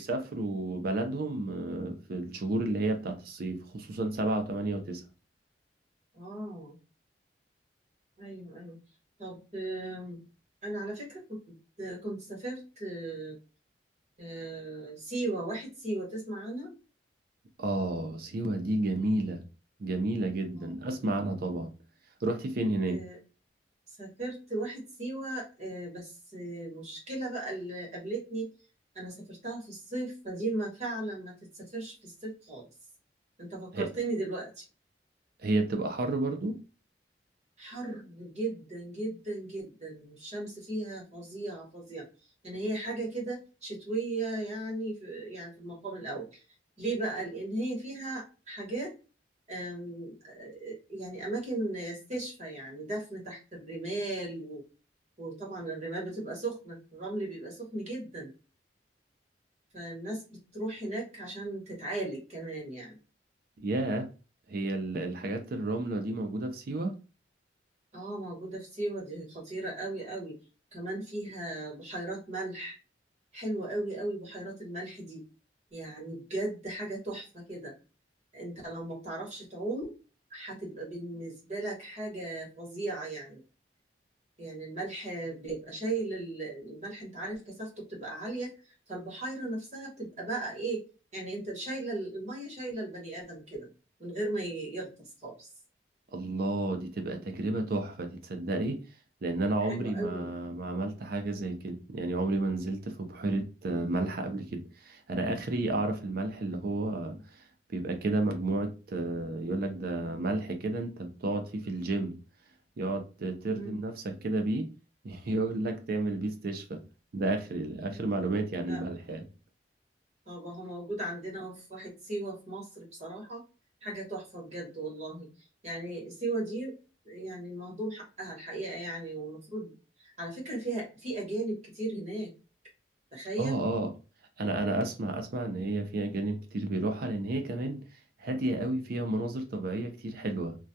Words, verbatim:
يسافروا بلدهم آه، في الشهور اللي هي بتاعت الصيف، خصوصا سبعة وثمانية وتسعة. اه، ايوه ايوه. طب آم، انا على فكره كنت كنت سافرت آه، آه، سيوه، واحد سيوه، تسمع عنها؟ اه، سيوة دي جميلة، جميلة جدا، اه. اسمع عنها طبعا. رحتي فين هناك؟ آه، سافرت واحد سيوه. آه، بس آه، المشكله بقى اللي قابلتني، انا سافرتها في الصيف، فدي ما فعلا ما تتسافرش في الصيف خالص. انت هي فكرتني دلوقتي. هي بتبقى حر برضو؟ حر جدا جدا جدا، الشمس فيها فظيعة فظيعة. يعني هي حاجة كده شتوية، يعني في يعني في المقام الأول. ليه بقى؟ لأن هي فيها حاجات، آم، آه، يعني أماكن استشفى، يعني دفن تحت الرمال و... وطبعا الرمال بتبقى سخنة، الرمل بيبقى سخن جدا. فالناس بتروح هناك عشان تتعالج كمان يعني. ياه، هي ال- الحاجات الرملة دي موجودة في سيوة؟ اه، موجودة في سيوة، دي خطيرة قوي قوي. كمان فيها بحيرات ملح، حلوة قوي قوي بحيرات الملح دي. يعني بجد حاجة تحفة كده. انت لو ما بتعرفش تعوم، هتبقى بالنسبة لك حاجة فظيعة يعني. يعني الملح بيبقى شايل ال- الملح، انت عارف كثافته بتبقى عالية. فالبحيرة نفسها بتبقى بقى ايه، يعني انت شايلة المية، شايلة البني آدم كده من غير ما يغطس خالص. الله، دي تبقى تجربة تحفة دي، تصدقي؟ لأن أنا حلوة عمري قوي. ما ما عملت حاجة زي كده، يعني عمري ما نزلت في بحيرة آه، ملح قبل كده. أنا آخري أعرف الملح اللي هو آه، بيبقى كده مجموعة، آه، يقولك ده ملح كده أنت بتقعد فيه في الجيم، يقعد تردم مم. نفسك كده بيه. يقولك تعمل بيه استشفاء. ده آخري آخر معلوماتي عن لا، الملح يعني. طب هو موجود عندنا في واحد سيوة في مصر بصراحة. حاجة تحفة بجد والله. يعني سيوة دي يعني مهضوم حقها الحقيقة يعني، والمفروض على فكرة فيها في أجانب كتير هناك، تخيل. اه اه، انا انا اسمع اسمع ان هي فيها جانب كتير بيروحها، لان هي كمان هاديه قوي، فيها مناظر طبيعيه كتير حلوه.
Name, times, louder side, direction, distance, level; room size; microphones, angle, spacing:
voice 1, 0.0-5.0 17.6-19.4 19.8-21.7 22.2-23.0 33.7-33.9 35.4-36.6 63.6-64.1 64.5-66.9 96.1-98.8 99.2-107.2 107.7-112.2 112.8-114.7 115.0-116.8 117.1-119.2 133.4-133.9 134.4-137.8 138.2-140.6, right 2 dB, 60° right, 0.5 m, -31 dB
voice 2, 6.1-6.8 8.2-8.8 9.2-10.2 10.6-13.4 14.2-16.7 20.6-20.8 22.9-23.2 24.0-28.5 28.9-32.6 33.4-34.6 37.6-42.0 42.4-46.4 46.8-48.9 49.5-54.6 55.2-58.3 59.7-63.0 67.9-70.4 70.7-72.7 73.3-75.2 75.7-77.7 78.3-79.9 80.3-83.4 84.4-88.5 88.9-90.8 91.1-93.7 94.0-95.5 99.6-100.3 113.5-113.8 117.9-118.0 118.6-118.8 120.3-123.4 123.8-125.3 125.6-126.7 127.0-129.7 130.0-132.3 133.1-133.6, right 2 dB, 40° right, 1.1 m, -37 dB
2.2 x 2.2 x 2.7 m
head